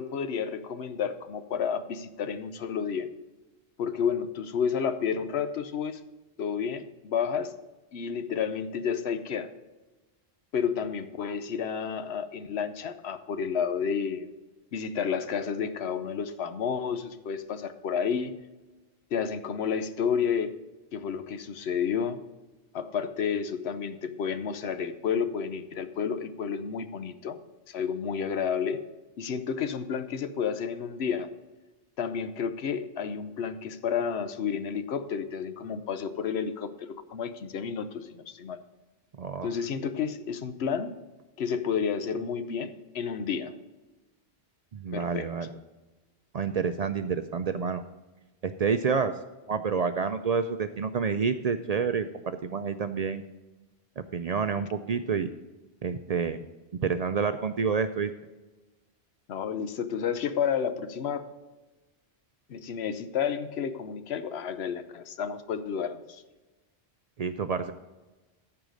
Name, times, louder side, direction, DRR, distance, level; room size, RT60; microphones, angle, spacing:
voice 1, 0.0-3.1 3.8-6.0 6.4-7.5 7.9-9.5 10.5-14.3 14.7-18.3 19.1-20.5 20.9-22.2 22.7-27.4 27.7-28.8 29.2-31.3 32.0-38.6 39.4-40.9 41.4-43.5 44.9-45.3 59.3-61.2 62.5-66.2, left 7 dB, 85° left, 11 dB, 1.0 m, -31 dB
voice 2, 39.2-39.5 44.7-45.5 46.3-47.8 48.4-49.1 49.5-53.3 54.0-55.3 55.8-56.4 56.7-58.1 67.2-67.7, right 5 dB, 55° right, 9 dB, 0.4 m, -28 dB
14.0 x 4.8 x 5.1 m, 1.1 s
omnidirectional pair, 1.1 m